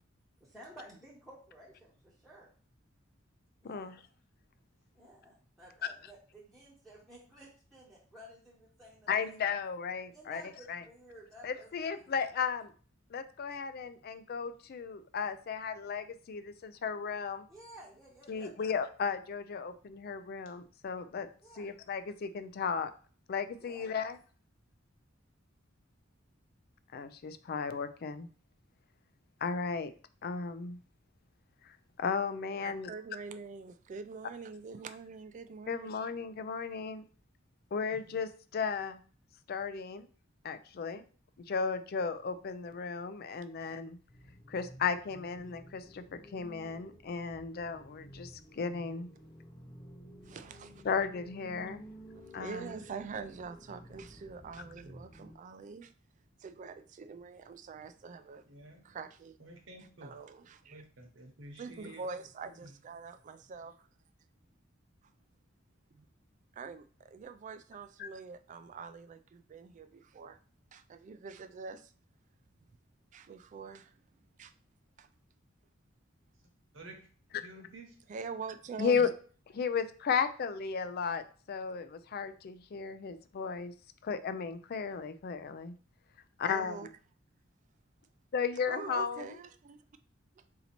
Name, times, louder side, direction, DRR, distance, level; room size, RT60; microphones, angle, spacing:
voice 1, 0.4-2.5 3.6-4.0 4.9-9.4 10.1-12.2 17.5-18.7 21.4-21.7 23.6-23.9, right 1 dB, ahead, -7 dB, 1.0 m, -54 dB
voice 2, 3.6-4.0 9.1-10.4 10.7-10.8 11.4-12.7 13.1-17.5 18.3-21.3 21.6-22.9 23.3-24.2 26.9-28.3 29.4-29.9 30.2-30.8 31.7-32.9 35.7-37.0 37.7-39.0 39.5-40.1 40.4-41.0 41.5-44.0 44.5-49.1 50.8-51.8 52.3-52.7 68.0-68.1 78.8-79.1 79.5-83.7 84.0-85.7 86.4-86.8 88.3-89.2, left 6 dB, 50° left, 12 dB, 0.4 m, -35 dB
voice 3, 32.6-35.9 50.2-50.9 52.4-55.9 56.4-58.4 58.8-59.4 60.0-60.8 61.6-63.9 65.9-66.1 66.5-70.4 70.7-71.9 73.1-74.0 74.4-74.5 75.0-75.1 78.1-79.1 86.5-86.9 88.7-89.8 90.4-90.5, right 5 dB, 40° right, 11 dB, 0.3 m, -44 dB
sound 1, 44.1-55.4, equal, 25° left, 0.7 m, -53 dB
voice 4, 58.5-58.8 59.4-60.2 60.6-62.0 62.5-62.7 76.7-77.1 77.3-77.9, right 1 dB, 70° right, 2 dB, 1.1 m, -51 dB
4.1 x 2.8 x 4.2 m, 0.41 s
head